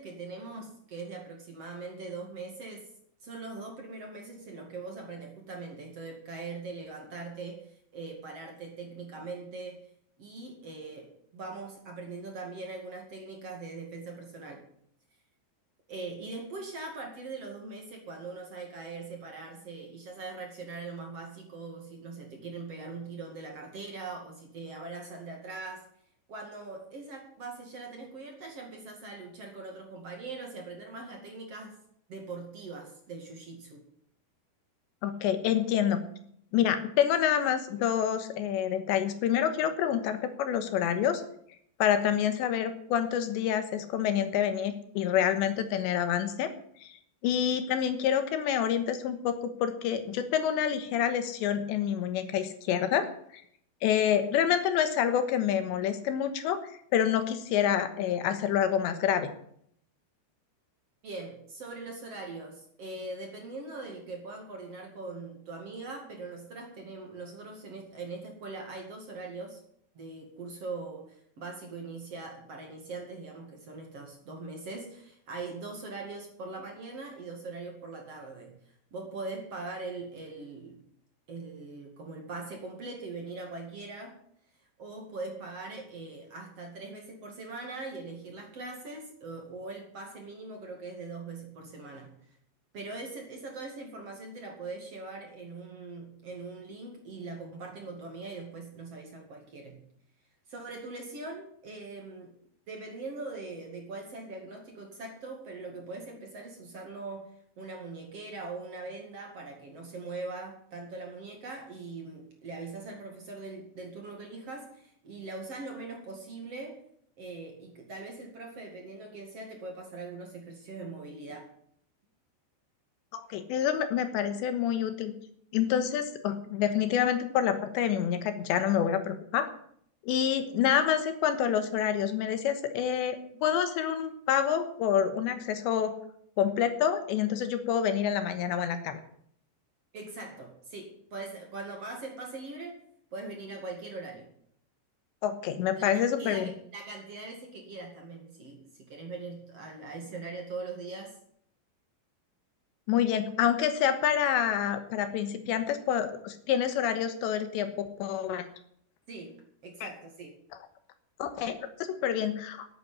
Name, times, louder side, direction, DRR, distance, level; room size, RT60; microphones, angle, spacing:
voice 1, 0.0-2.9 3.2-9.8 10.2-14.6 15.9-25.9 26.3-31.8 32.1-33.8 61.0-69.6 69.9-78.5 78.9-80.8 81.3-84.2 84.8-92.1 92.7-99.8 100.5-102.3 102.7-107.3 107.6-116.8 117.2-121.5 139.9-142.7 143.1-144.3 145.8-151.1 159.1-159.4 159.6-160.3, right 3 dB, 40° right, 2 dB, 2.6 m, -41 dB
voice 2, 35.0-36.0 36.5-41.2 41.8-46.5 46.8-46.9 47.2-53.1 53.3-53.4 53.8-56.6 56.9-59.3 123.1-125.1 125.5-129.5 130.0-135.9 136.4-139.0 145.2-146.5 152.9-158.5 159.8-159.9 161.2-162.7, left 9 dB, 85° left, 9 dB, 3.5 m, -27 dB
10.5 x 8.8 x 9.7 m, 0.66 s
omnidirectional pair, 5.0 m